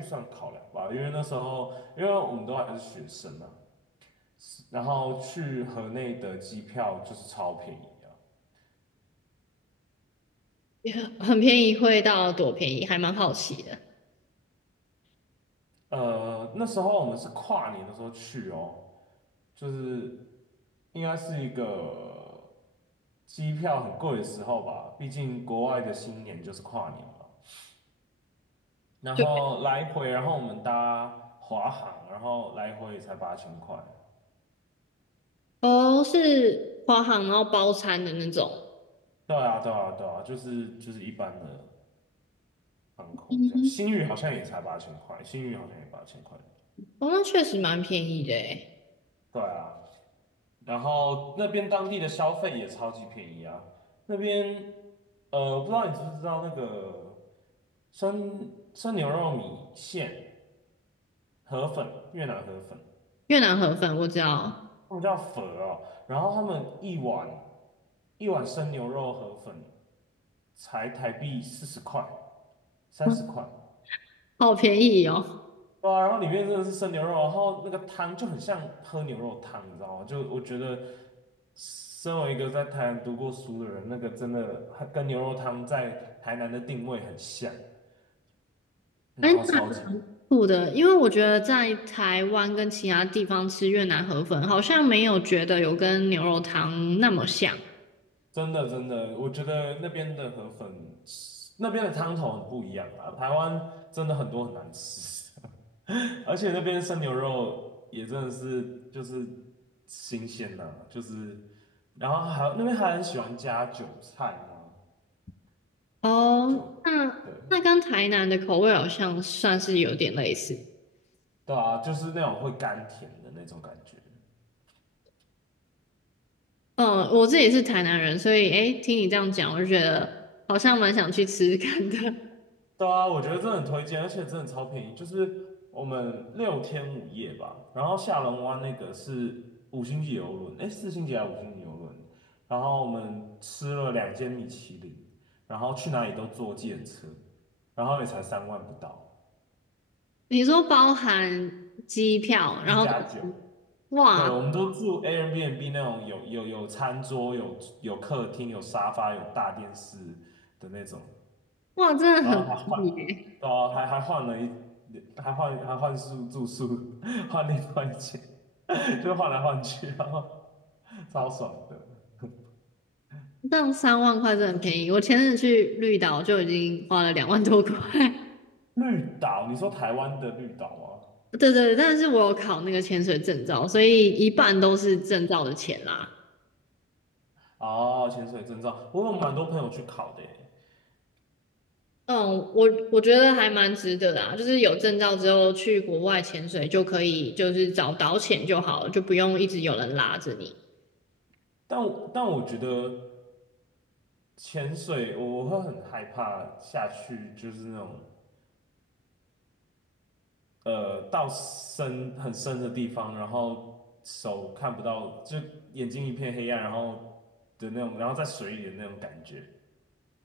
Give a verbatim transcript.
预算考量吧，因为那时候因为我们都还是学生嘛，然后去河内的机票就是超便宜啊，很便宜，会到多便宜？还蛮好奇的。呃，那时候我们是跨年的时候去哦，就是应该是一个机票很贵的时候吧，毕竟国外的新年就是跨年嘛。然就后来回，然后我们搭华航，然后来回才八千块。哦，是华航然后包餐的那种。对啊，对啊，对啊，就是就是一般的航空这样。嗯，新宇好像也才八千块，新宇好像也八千块。哦，那确实蛮便宜的诶。对啊，然后那边当地的消费也超级便宜啊。那边呃，不知道你知不知道那个生生牛肉米线河粉，越南河粉，越南河粉我知道。他们叫粉哦。然后他们一碗一碗生牛肉河粉才台币四十块，三十块。好便宜哦。对啊，然后里面真的是生牛肉，然后那个汤就很像喝牛肉汤，你知道吗？就我觉得，身为一个在台南读过书的人，那个真的它跟牛肉汤在台南的定位很像，哎，然后超级酷的，因为我觉得在台湾跟其他地方吃越南河粉，好像没有觉得有跟牛肉汤那么像。真的真的，我觉得那边的河粉，那边的汤头很不一样啊。台湾真的很多很难吃，而且那边生牛肉也真的是就是新鲜呐、就是，然后还有那边还很喜欢加韭菜啊，哦，就那对那跟台南的口味好像算是有点类似。对啊，就是那种会甘甜的那种感觉。嗯，我自己是台南人，所以诶，听你这样讲，我就觉得好像蛮想去吃吃看的。对啊，我觉得真的很推荐，而且真的超便宜，就是我们六天五夜吧，然后下龙湾那个是五星级游轮，哎，四星级还是五星级游轮？然后我们吃了两间米其林，然后去哪里都坐计程车，然后也才三万不到，你说包含机票，然后一加九。对，哇，我们都住 Airbnb 那种有有有餐桌、有有客厅、有沙发、有大电视的那种，哇，真的然后很还换，贵耶。对啊，还还换了一，还换还换宿住宿，换另外一间，就换来换去，然后超爽的。这样三万块真的很便宜。我前阵子去绿岛就已经花了两万多块。绿岛，你说台湾的绿岛吗？对对，但是我有考那个潜水证照，所以一半都是证照的钱啦。哦，潜水证照，我有蛮多朋友去考的耶。嗯，我我觉得还蛮值得的啊，就是有证照之后去国外潜水就可以，就是找导潜就好了，就不用一直有人拉着你。但我但我觉得潜水我会很害怕下去，就是那种呃到深很深的地方，然后手看不到，就眼睛一片黑暗，然后的那种，然后在水里的那种感觉。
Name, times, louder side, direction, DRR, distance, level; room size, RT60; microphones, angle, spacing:
voice 1, 0.0-3.5 4.4-8.2 15.9-18.8 19.6-20.1 20.9-22.4 23.3-27.1 27.5-27.7 29.0-31.1 31.4-33.9 39.3-41.7 43.0-46.4 49.3-49.8 50.6-53.6 54.1-54.6 55.3-57.1 57.9-60.2 61.5-62.8 64.9-67.4 68.2-69.7 70.6-72.1 72.9-73.5 75.8-81.0 81.6-87.6 89.2-89.7 98.3-103.7 103.9-105.3 105.9-107.6 107.9-108.7 108.9-109.3 109.9-111.4 112.0-114.7 116.5-116.7 117.3-117.5 121.5-123.8 132.8-135.3 135.7-139.4 139.7-142.0 142.5-145.0 145.5-147.2 147.8-149.0 152.7-153.2 154.2-160.2 160.6-161.1 162.2-162.9 163.4-164.5 164.9-168.2 168.7-170.3 170.9-172.3 173.1-173.2 178.8-181.0 187.6-190.3 201.7-203.0 204.4-208.0 210.7-213.6 214.1-217.0 217.6-219.5, equal, 25° right, 2 dB, 2.0 m, -31 dB
voice 2, 10.8-13.8 29.2-29.3 35.6-36.6 36.9-38.6 43.3-43.7 47.0-48.6 63.3-64.5 73.1-73.2 73.9-74.0 74.4-75.2 89.2-89.6 89.9-90.0 90.3-97.6 116.0-117.2 117.5-120.6 126.8-130.1 130.5-132.2 150.3-151.5 151.9-152.9 153.2-153.3 153.9-154.3 161.8-162.4 162.8-162.9 173.5-178.2 181.3-186.1 192.1-200.5, left 3 dB, 35° left, 12 dB, 0.6 m, -22 dB
25.5 x 14.5 x 7.3 m, 1.1 s
head